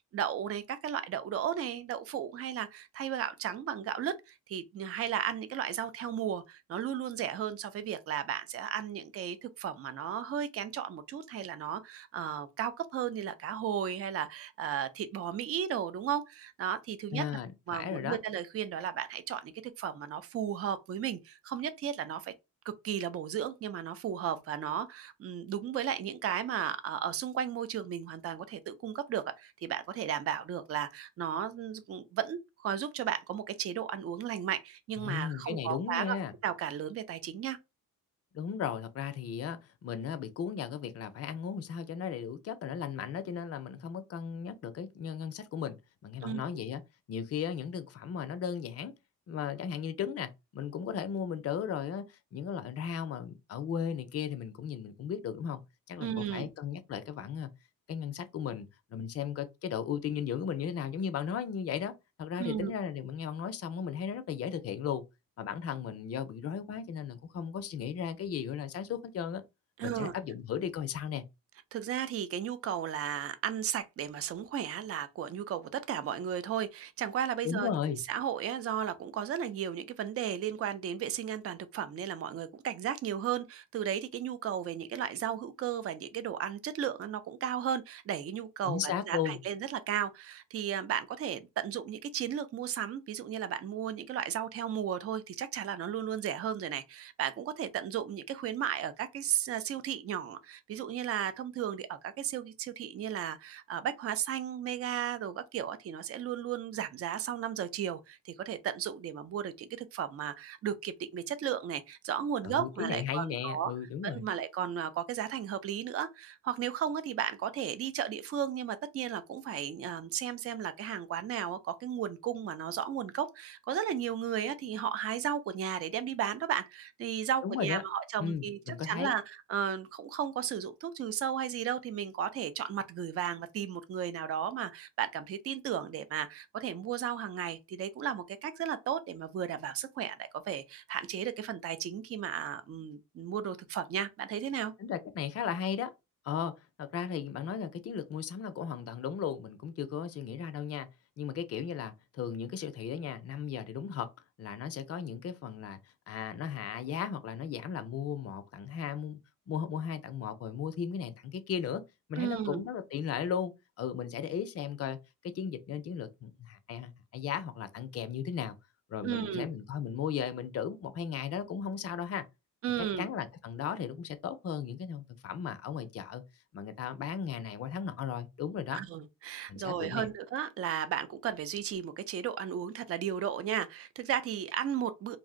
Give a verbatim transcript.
đậu này, các cái loại đậu đỗ này, đậu phụ hay là thay gạo trắng bằng gạo lứt thì hay là ăn những cái loại rau theo mùa, nó luôn luôn rẻ hơn so với việc là bạn sẽ ăn những cái thực phẩm mà nó hơi kén chọn một chút hay là nó, ờ, cao cấp hơn như là cá hồi hay là, ờ, thịt bò Mỹ đồ, đúng không? Đó, thì thứ nhất À, mà phải rồi muốn đưa đó. ra lời khuyên đó là bạn hãy chọn những cái thực phẩm mà nó phù hợp với mình, không nhất thiết là nó phải cực kỳ là bổ dưỡng, nhưng mà nó phù hợp và nó, ừm, đúng với lại những cái mà, ờ, ở xung quanh môi trường mình hoàn toàn có thể tự cung cấp được á, thì bạn có thể đảm bảo được là nó, ưm, ừm, vẫn có giúp cho bạn có một cái chế độ ăn uống lành mạnh, nhưng mà Ừm, cái không này có đúng quá gặp nha. cái rào cản lớn về tài chính nha. Đúng rồi, thật ra thì á, mình á bị cuốn vào cái việc là phải ăn uống sao cho nó đầy đủ chất rồi nó lành mạnh á, cho nên là mình không có cân nhắc được cái ngân ngân sách của mình. Mà nghe bạn Ừm. nói vậy á, nhiều khi á những thực phẩm mà nó đơn giản, mà chẳng hạn như trứng nè, mình cũng có thể mua mình trữ, rồi á những cái loại rau mà ở quê này kia thì mình cũng nhìn mình cũng biết được, đúng hông? Chắc là cũng phải Ừm. cân nhắc lại cái khoản, a, cái ngân sách của mình, rồi mình xem coi chế độ ưu tiên dinh dưỡng của mình như thế nào, giống như bạn nói như vậy đó. Thật ra thì tính Ừm. ra là điều mình nghe bạn nói xong á, mình thấy nó rất là dễ thực hiện luôn, mà bản thân mình do bị rối quá cho nên là cũng không có suy nghĩ ra cái gì, gọi là, sáng suốt hết trơn á. Mình sẽ Ờ. áp dụng thử đi coi sao nè. Thực ra thì cái nhu cầu là ăn sạch để mà sống khỏe á là của nhu cầu của tất cả mọi người thôi. Chẳng qua là bây Đúng giờ thì rồi. xã hội á, do là cũng có rất là nhiều những cái vấn đề liên quan đến vệ sinh an toàn thực phẩm nên là mọi người cũng cảnh giác nhiều hơn. Từ đấy thì cái nhu cầu về những cái loại rau hữu cơ và những cái đồ ăn chất lượng á nó cũng cao hơn, đẩy cái nhu Chính cầu và xác giá thành luôn. lên rất là cao. Thì, à, bạn có thể tận dụng những cái chiến lược mua sắm, ví dụ như là bạn mua những cái loại rau theo mùa thôi thì chắc chắn là nó luôn luôn rẻ hơn rồi này. Bạn cũng có thể tận dụng những cái khuyến mại ở các cái s siêu thị nhỏ, ví dụ như là thông thường thì ở các cái siêu siêu thị như là, ờ, Bách Hóa Xanh, Mega đồ các kiểu á, thì nó sẽ luôn luôn giảm giá sau năm giờ chiều, thì có thể tận dụng để mà mua được những cái thực phẩm mà được kiểm định về chất lượng này, rõ nguồn gốc Ừ, ý mà này lại hay còn nè, có ừ, đúng ơ, rồi. mà lại còn, ờ, có cái giá thành hợp lý nữa. Hoặc nếu không á thì bạn có thể đi chợ địa phương nhưng mà tất nhiên là cũng phải, ờ, xem xem là cái hàng quán nào á có cái nguồn cung mà nó rõ nguồn gốc. Có rất là nhiều người á thì họ hái rau của nhà để đem đi bán đó bạn, thì rau Đúng của rồi nhà đó, mà họ trồng ừm, thì mình chắc có chắn thấy. là, ờ, cũng không có sử dụng thuốc trừ sâu hay gì đâu, thì mình có thể chọn mặt gửi vàng và tìm một người nào đó mà bạn cảm thấy tin tưởng để mà có thể mua rau hàng ngày. Thì đấy cũng là một cái cách rất là tốt để mà vừa đảm bảo sức khỏe lại có vẻ hạn chế được cái phần tài chính khi mà, ừm, mua đồ thực phẩm nha. Bạn thấy thế nào? Tính ra cách này khá là hay đó. Ờ, thật ra thì bạn nói là cái chiến lược mua sắm là cũng hoàn toàn đúng luôn, mình cũng chưa có suy nghĩ ra đâu nha. Nhưng mà cái kiểu như là thường những cái siêu thị đó nha, năm giờ thì đúng thật là nó sẽ có những cái phần là, à, nó hạ giá hoặc là nó giảm là mua một tặng hai, mua mua mua hai tặng một rồi mua thêm cái này tặng cái kia nữa. Mình thấy nó cũng Ừm. rất là tiện lợi luôn. Ừ, mình sẽ để ý xem coi cái chiến dịch chiến lược, ừm, hạ hạ giá hoặc là tặng kèm như thế nào, rồi mình sẽ Ừm. mình coi mình mua về mình trữ một hai ngày đó cũng hông sao đâu ha. Chắc Ừm. chắn là cái phần đó thì nó cũng sẽ tốt hơn những cái th thực phẩm mà ở ngoài chợ mà người ta bán ngày này qua tháng nọ rồi, đúng rồi đó, Ừ, mình sẽ áp rồi dụng nè. hơn nữa là bạn cũng cần phải duy trì một cái chế độ ăn uống thật là điều độ nha. Thực ra thì ăn một bữa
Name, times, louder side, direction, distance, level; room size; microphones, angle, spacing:
voice 1, 0.1-17.2 17.7-22.3 22.8-36.2 36.4-37.6 46.2-46.4 56.0-56.5 62.4-62.7 69.8-70.1 71.7-113.7 114.0-144.7 162.2-162.6 169.0-169.5 172.6-173.1 178.7-185.2, right 9 dB, 40° right, 0.4 m, -35 dB
voice 2, 17.1-18.2 35.0-36.3 38.3-46.8 47.1-48.9 49.3-55.6 55.9-57.5 57.9-61.9 62.2-65.0 65.4-69.4 69.8-71.2 77.4-78.0 88.6-89.4 112.4-114.2 127.4-127.8 128.2-129.1 144.8-145.9 146.2-146.5 146.8-150.9 151.2-154.1 154.4-155.8 156.1-159.2 159.5-161.8 162.1-163.5 163.8-168.6 168.9-172.2 172.8-176.2 176.5-178.8 179.5-180.1, left 8 dB, 45° left, 0.4 m, -36 dB
2.5 x 2.0 x 3.6 m
cardioid pair, 110°, 36 cm